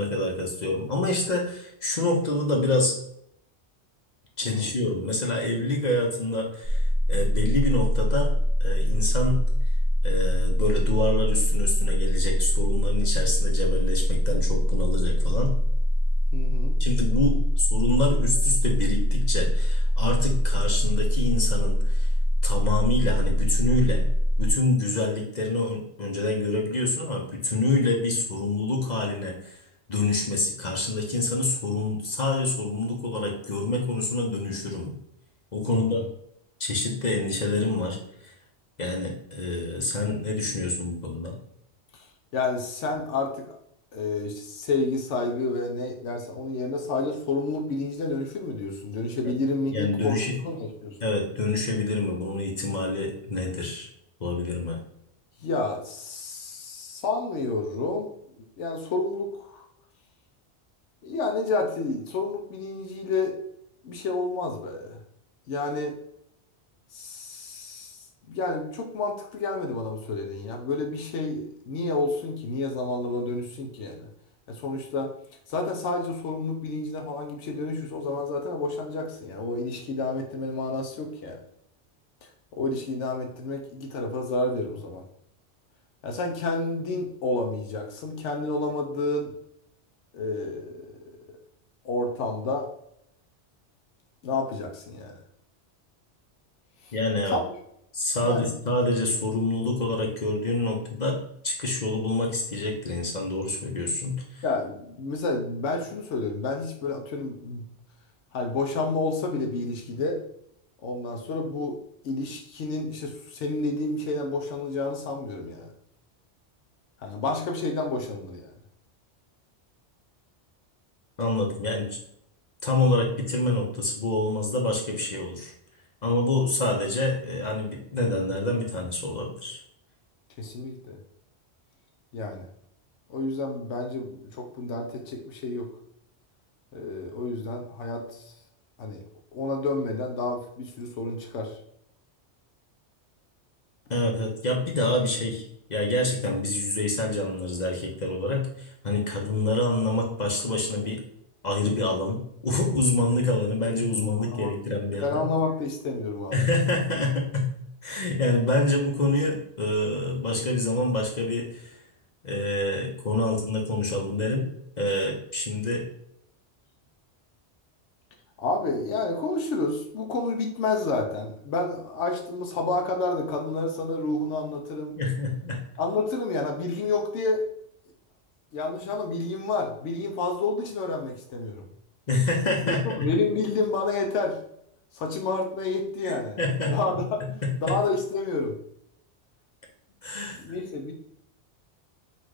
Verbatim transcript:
kadar kastediyorum. Ama işte şu noktada da biraz çelişiyorum. Mesela evlilik hayatında e, belli bir noktada e, insan e, böyle duvarlar üstüne üstüne gelecek, sorunların içerisinde cebelleşmekten çok bunalacak falan. Hı hı. Şimdi bu sorunlar üst üste biriktikçe artık karşındaki insanın tamamıyla, hani bütünüyle, bütün güzelliklerini ön- önceden görebiliyorsun ama bütünüyle bir sorumluluk haline dönüşmesi, karşındaki insanı sorun, sadece sorumluluk olarak görme konusuna dönüşür mü? O Hı konuda hı. çeşitli endişelerim var. Yani e, sen ne düşünüyorsun bu konuda? Yani sen artık e, işte sevgi, saygı ve ne dersen onun yerine sadece sorumluluk bilincine dönüşür mü diyorsun? Dönüşebilir miyim Yani dönüşe, korkusunu mu yaşıyorsun? evet, dönüşebilir mi? Bunun ihtimali nedir? Olabilir mi? Ya sanmıyorum. Yani sorumluluk, ya Necati, sorumluluk bilinciyle bir şey olmaz be. Yani s- yani çok mantıklı gelmedi bana bu söylediğin ya. Böyle bir şey niye olsun ki? Niye zamanla buna dönüşsün ki yani? Ya sonuçta zaten sadece sorumluluk bilincine falan gibi bir şey dönüşürse o zaman zaten boşanacaksın yani. O ilişkiyi devam ettirmenin manası yok yani. O ilişkiyi devam ettirmek iki tarafa zarar verir o zaman. Yani sen kendin olamayacaksın. Kendin olamadığın e, ortamda ne yapacaksın yani? Yani Tam sadece, yani sadece sorumluluk olarak gördüğün noktada çıkış yolu bulmak isteyecektir insan. Doğru söylüyorsun. ya mesela ben şunu söylüyorum. Ben hiç böyle atıyorum, hani boşanma olsa bile bir ilişkide ondan sonra bu ilişkinin işte senin dediğin bir şeyden boşanılacağını sanmıyorum yani. Hani başka bir şeyden boşanılır yani. Anladım. Yani tam olarak bitirme noktası bu olmaz da başka bir şey olur. Ama bu sadece e, hani bir- nedenlerden bir tanesi olabilir. Kesinlikle. Yani. O yüzden bence çok bunu dert edecek bir şey yok. Ee, o yüzden hayat hani ona dönmeden daha bir sürü sorun çıkar. Evet, evet. Ya bir daha bir şey. Ya gerçekten biz yüzeysel canlılarız erkekler olarak. Hani kadınları anlamak başlı başına bir ayrı bir alan. Uzmanlık alanı. Bence uzmanlık Ama gerektiren bir ben alan. anlamak da istemiyorum abi. Yani bence bu konuyu e, başka bir zaman başka bir e, konu altında konuşalım derim. E, şimdi Abi yani konuşuruz. Bu konu bitmez zaten. Ben açtığımız sabaha kadar da kadınları sana ruhunu anlatırım. Anlatırım yani. Bilgim yok diye yanlış ama bilgim var. Bilgim fazla olduğu için öğrenmek istemiyorum. Benim bildiğim bana yeter. Saçımı artmaya yetti yani. Daha da daha da istemiyorum. Neyse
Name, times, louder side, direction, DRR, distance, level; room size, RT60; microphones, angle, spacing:
voice 1, 0.0-2.9 4.4-8.3 8.6-9.4 10.0-15.5 16.8-22.1 22.4-24.0 24.4-29.6 29.9-34.9 35.5-36.0 36.6-38.0 38.2-38.3 38.8-41.4 49.7-50.4 51.0-53.9 54.2-54.8 96.9-97.4 97.9-101.2 101.4-104.4 121.2-122.0 122.6-125.5 126.0-129.6 143.9-145.4 145.7-151.0 151.4-155.2 156.3-157.5 157.8-161.8 162.2-164.5 164.8-165.8 175.0-175.6 182.1-183.1 186.0-186.7 187.4-187.7 190.0-190.6, left 2 dB, 45° left, 0 dB, 0.8 m, -27 dB
sound 1, 6.6-24.5, left 1 dB, 20° left, 1.1 m, -22 dB
voice 2, 16.3-16.8 35.6-36.0 41.9-42.1 42.3-43.6 43.9-51.0 55.4-58.1 58.6-59.6 61.0-63.3 63.8-65.0 65.5-66.0 66.9-74.1 74.5-75.1 75.5-81.4 82.2-85.0 86.0-89.3 90.1-90.9 91.8-92.7 94.2-95.1 96.8-96.9 97.3-97.4 98.2-98.5 104.4-107.7 108.3-110.2 110.8-111.8 112.0-115.7 117.0-118.5 130.4-131.0 132.1-132.5 133.1-135.7 136.7-138.3 138.8-139.0 139.3-141.6 154.2-154.5 155.0-156.4 168.4-174.9 175.8-177.4 178.5-181.7 182.7-184.4 184.9-186.4 186.7-187.2 187.6-188.5 190.4-190.9, left 3 dB, 85° left, 3 dB, 1.0 m, -29 dB
4.1 x 2.5 x 4.7 m, 0.73 s
omnidirectional pair, 1.2 m